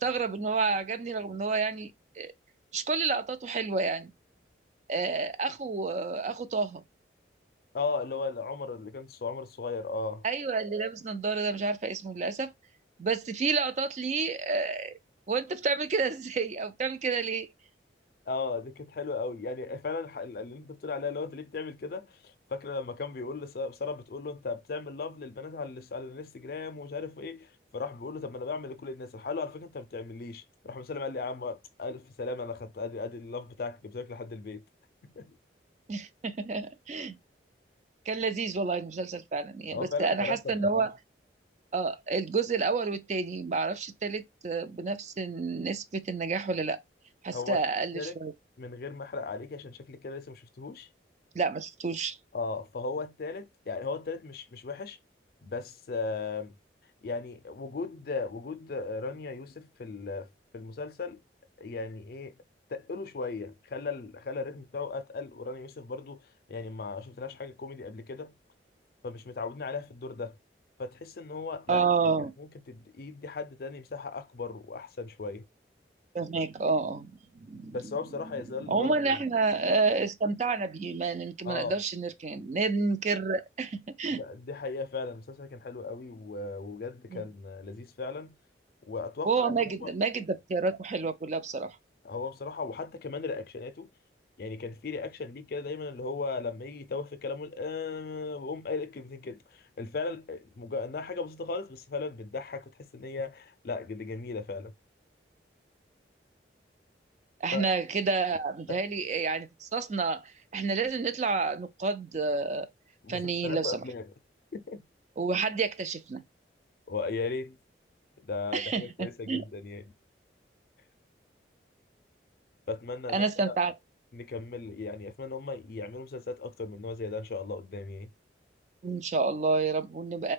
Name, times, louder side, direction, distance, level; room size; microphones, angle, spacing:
voice 1, 0.0-1.9 2.2-2.3 2.7-4.1 4.9-6.8 10.2-12.5 13.0-15.0 15.3-17.5 35.9-37.2 38.1-40.9 41.7-46.8 47.2-48.3 51.3-52.2 71.7-72.3 76.1-77.8 78.7-84.2 87.1-87.3 89.2-91.8 107.4-112.7 113.1-113.8 115.2-116.2 118.5-119.4 123.1-123.7 128.8-130.3, right 4 dB, 40° right, 0.4 m, -29 dB
voice 2, 7.7-10.2 18.3-34.6 35.2-35.4 39.7-40.9 47.3-47.6 47.9-48.2 48.6-50.9 52.3-55.0 55.4-56.5 57.0-60.3 60.5-61.2 61.6-62.3 62.7-66.2 66.5-68.3 69.0-70.4 70.8-71.8 72.4-75.4 77.7-79.1 81.5-81.7 84.1-88.3 88.9-89.5 89.8-89.9 92.0-93.9 94.4-104.7 107.5-107.7 108.7-108.8 113.0-114.1 114.5-114.9 116.9-117.6 118.2-119.8 122.7-123.6 124.1-128.1, left 4 dB, 55° left, 0.4 m, -36 dB
3.9 x 2.2 x 3.3 m
head